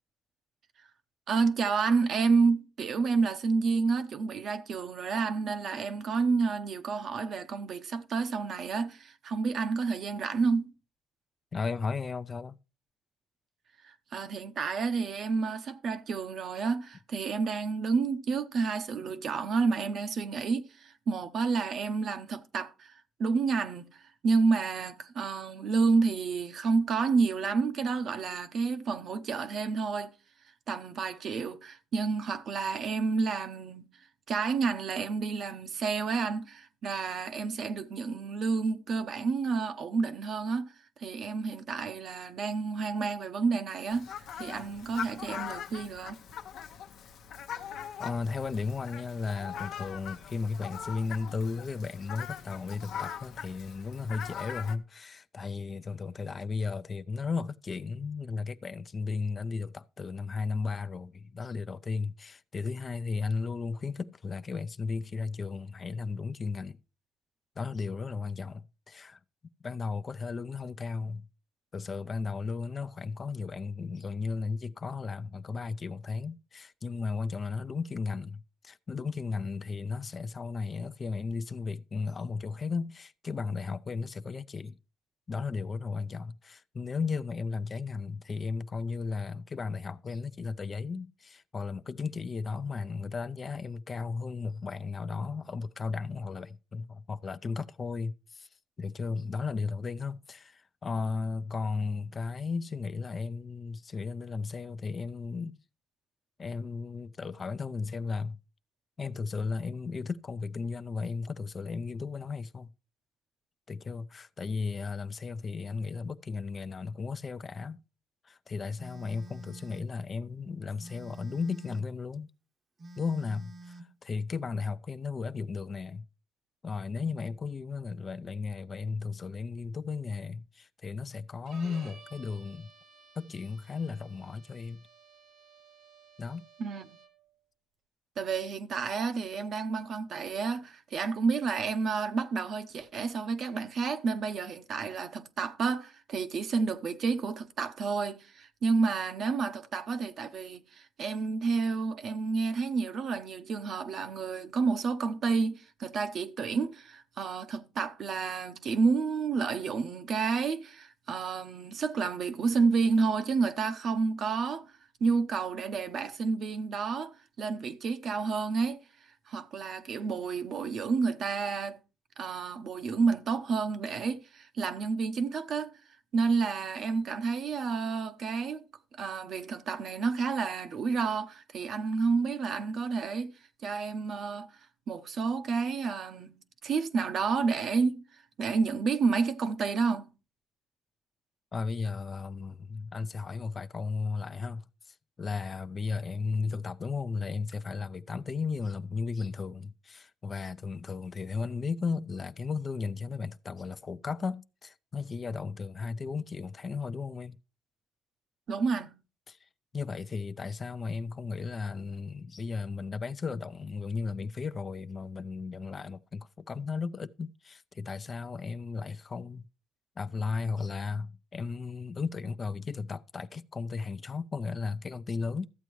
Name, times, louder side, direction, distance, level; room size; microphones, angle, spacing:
voice 1, 1.3-10.7 13.8-22.9 23.2-23.9 24.2-30.1 30.7-33.9 34.3-40.7 41.0-44.1 44.4-46.2 136.6-136.9 138.2-164.7 165.0-168.8 169.3-171.8 172.2-175.7 176.1-178.6 179.0-183.3 183.6-184.5 184.9-188.1 188.4-190.1 208.5-209.0, right 5 dB, 60° right, 0.9 m, -30 dB
voice 2, 11.5-12.6 48.0-66.8 67.6-69.2 69.6-71.3 71.7-84.8 85.3-98.5 98.8-105.6 106.4-108.4 109.0-112.7 113.7-117.8 118.2-122.3 123.0-126.0 126.6-132.7 133.2-134.8 136.2-136.5 191.5-207.4 209.3-209.4 209.7-219.5 220.0-225.5, left 4 dB, 40° left, 0.5 m, -35 dB
Fowl, 43.9-54.8, left 8 dB, 80° left, 0.8 m, -41 dB
Telephone, 118.8-119.9 120.8-121.9 122.8-123.9, right 2 dB, 40° right, 0.9 m, -48 dB
Bowed string instrument, 131.5-137.3, right 4 dB, 85° right, 2.3 m, -56 dB
13.5 x 8.1 x 3.1 m
cardioid pair, 90°, 0 cm